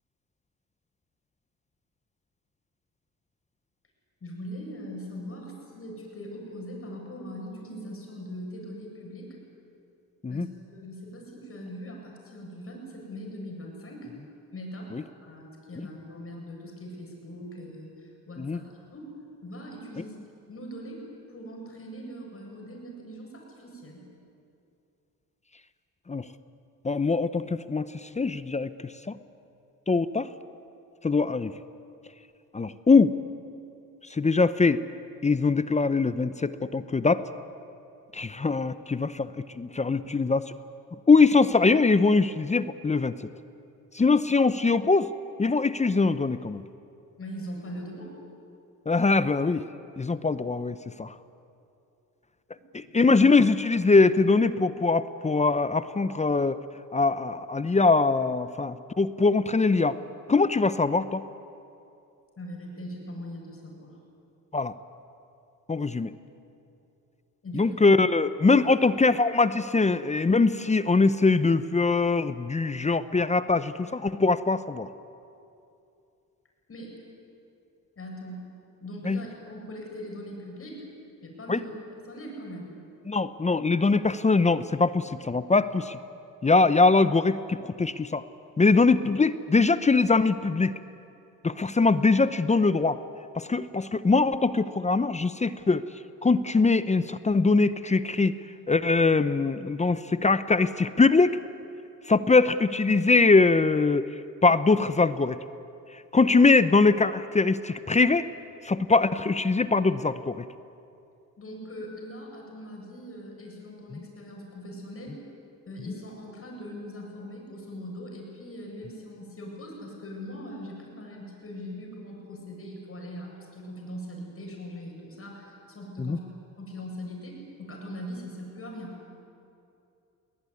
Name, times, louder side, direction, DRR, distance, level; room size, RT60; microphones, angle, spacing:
voice 1, 4.2-9.4 10.3-14.1 14.5-14.9 15.2-19.1 19.4-20.2 20.5-21.0 21.3-24.0 47.2-48.2 52.8-52.9 62.4-63.9 67.4-67.7 68.6-68.7 76.7-77.0 78.0-78.5 78.8-80.9 81.2-81.7 82.1-82.7 111.4-115.2 115.7-126.2 126.6-129.0, equal, 40° left, 0 dB, 7.9 m, -41 dB
voice 2, 26.8-28.7 29.1-29.2 29.9-30.3 31.0-31.5 32.5-33.1 34.1-34.8 35.2-37.2 38.1-40.4 41.1-43.1 43.9-45.1 45.4-46.6 48.9-49.6 50.0-51.1 52.7-56.6 56.9-60.0 60.3-61.2 64.5-64.7 65.7-66.1 67.5-74.9 79.0-79.2 81.5-81.6 83.1-86.0 86.4-88.2 88.6-90.7 91.4-93.0 93.3-95.8 96.2-98.3 98.7-101.4 102.1-104.1 104.4-105.4 106.1-108.3 108.6-110.5 113.9-114.0 126.0-126.2, left 3 dB, 20° left, 14 dB, 0.7 m, -22 dB
21.0 x 19.5 x 9.6 m, 2.6 s
cardioid pair, 80°, 34 cm